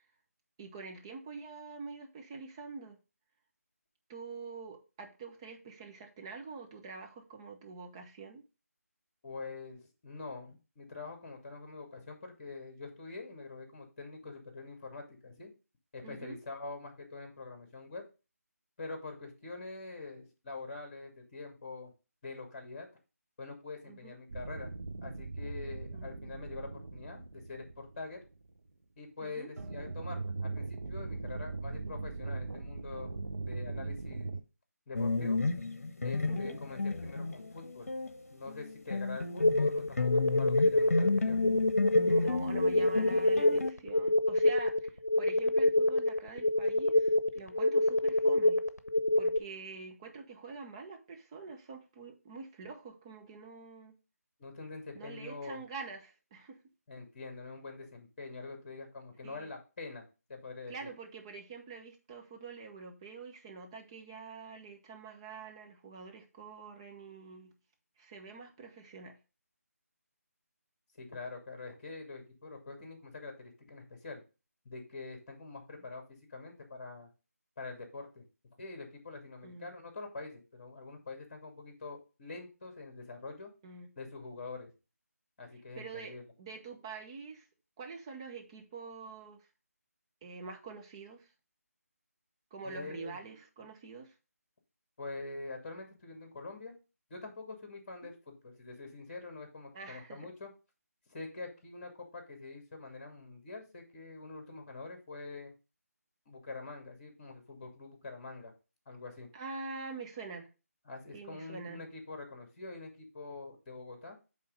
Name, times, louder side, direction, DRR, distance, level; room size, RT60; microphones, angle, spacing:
voice 1, 0.6-3.0 4.1-8.4 16.0-16.4 23.9-24.2 25.9-26.1 29.2-29.5 36.2-36.6 42.1-48.6 49.2-54.0 54.9-56.6 59.2-59.5 60.7-67.5 68.0-69.1 79.4-79.7 83.6-83.9 85.7-87.5 87.8-89.4 90.2-91.3 92.5-94.1 98.0-98.2 99.7-100.3 109.3-110.5 111.1-111.8, right 4 dB, 20° right, 2 dB, 1.0 m, -46 dB
voice 2, 9.2-15.5 15.9-18.0 18.8-21.9 22.2-22.9 23.4-24.7 25.0-28.2 29.0-33.1 33.5-34.3 34.9-35.4 36.0-37.9 38.3-41.4 54.4-55.6 56.9-60.9 70.9-74.2 74.6-76.0 76.3-77.1 77.6-78.2 78.6-83.5 84.0-84.7 85.4-86.3 92.6-93.2 95.0-96.7 97.1-100.5 101.1-105.5 106.3-108.5 108.9-109.3 110.9-114.2, left 3 dB, 35° left, 3 dB, 2.3 m, -45 dB
sound 1, 24.3-28.6 29.6-34.4, right 3 dB, 70° right, 1.1 m, -40 dB
sound 2, 34.9-38.2 38.5-43.7, left 3 dB, 60° left, 1.2 m, -32 dB
sound 3, 39.4-49.4, left 2 dB, 75° left, 0.8 m, -27 dB
8.4 x 3.6 x 5.2 m, 0.32 s
figure-of-eight pair, 155°, 9 cm